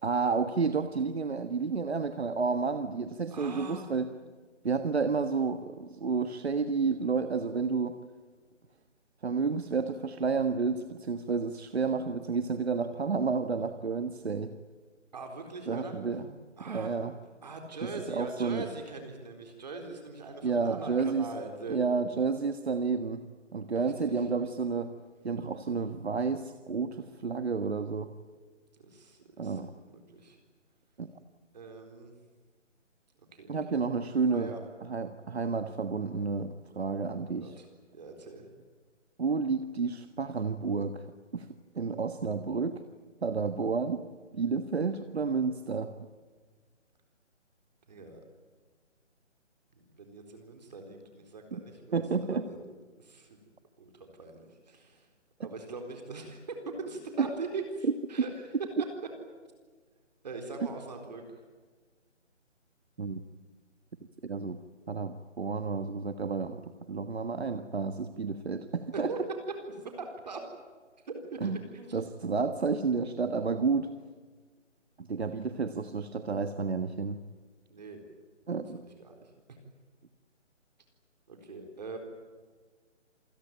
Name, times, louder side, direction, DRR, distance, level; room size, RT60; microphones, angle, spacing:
voice 1, 0.0-4.1 4.6-8.0 9.2-14.5 15.7-16.3 16.7-17.1 17.8-18.6 20.4-21.3 21.7-23.3 23.5-24.9 25.2-28.1 29.4-29.7 31.0-31.1 33.5-34.5 34.9-37.6 39.2-41.1 41.3-41.5 41.7-42.8 43.2-44.0 44.3-46.0 51.5-51.6 51.9-52.5 55.4-55.5 57.2-57.3 57.8-57.9 63.0-63.2 64.2-64.6 64.9-66.6 66.9-69.1 71.4-71.6 71.9-73.9 75.0-77.2 78.5-78.8, right 5 dB, 55° right, 9 dB, 1.6 m, -30 dB
voice 2, 3.3-3.9 15.1-15.9 16.6-17.0 17.4-21.8 23.8-24.3 28.7-30.4 31.5-32.2 33.3-33.5 34.3-34.6 37.4-37.7 37.9-38.5 47.9-48.2 50.0-52.6 53.0-53.4 53.8-55.1 55.4-58.3 60.2-61.4 68.9-69.2 69.7-70.4 71.1-72.0 77.7-78.0 78.7-79.6 81.3-82.0, right 3 dB, 35° right, 4 dB, 4.1 m, -42 dB
28.5 x 19.5 x 9.4 m, 1.5 s
hypercardioid pair, 170°, 37 cm